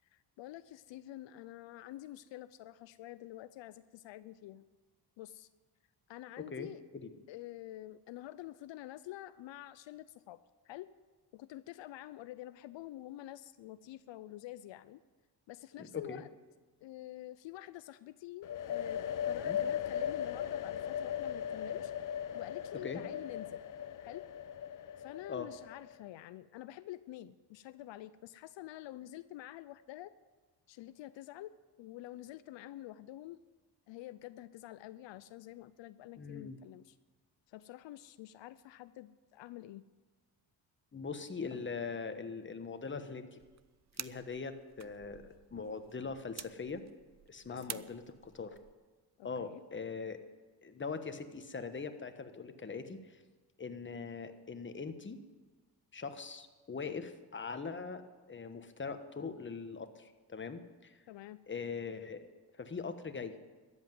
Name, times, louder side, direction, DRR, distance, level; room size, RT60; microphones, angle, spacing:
voice 1, 0.0-4.6 5.2-5.5 6.1-6.8 7.3-10.9 11.3-15.0 15.5-16.3 16.8-21.9 22.3-23.6 24.0-24.3 25.0-30.1 30.7-33.4 33.9-37.0 37.5-39.9 47.5-47.9 49.2-49.6 61.1-61.4, left 14 dB, 80° left, 15 dB, 0.6 m, -48 dB
voice 2, 6.4-7.1 15.8-16.2 19.4-19.6 22.7-23.0 25.3-25.5 36.2-36.6 40.9-43.4 43.9-46.8 47.3-48.6 49.2-50.2 50.6-53.2 53.6-55.2 55.9-61.0 61.5-62.2 62.6-63.3, left 5 dB, 25° left, 8 dB, 1.2 m, -42 dB
sound 1, 18.4-26.1, left 9 dB, 45° left, 0.7 m, -38 dB
sound 2, 43.4-48.7, right 10 dB, 40° right, 0.5 m, -50 dB
13.0 x 8.2 x 9.3 m, 1.3 s
cardioid pair, 95°, 44 cm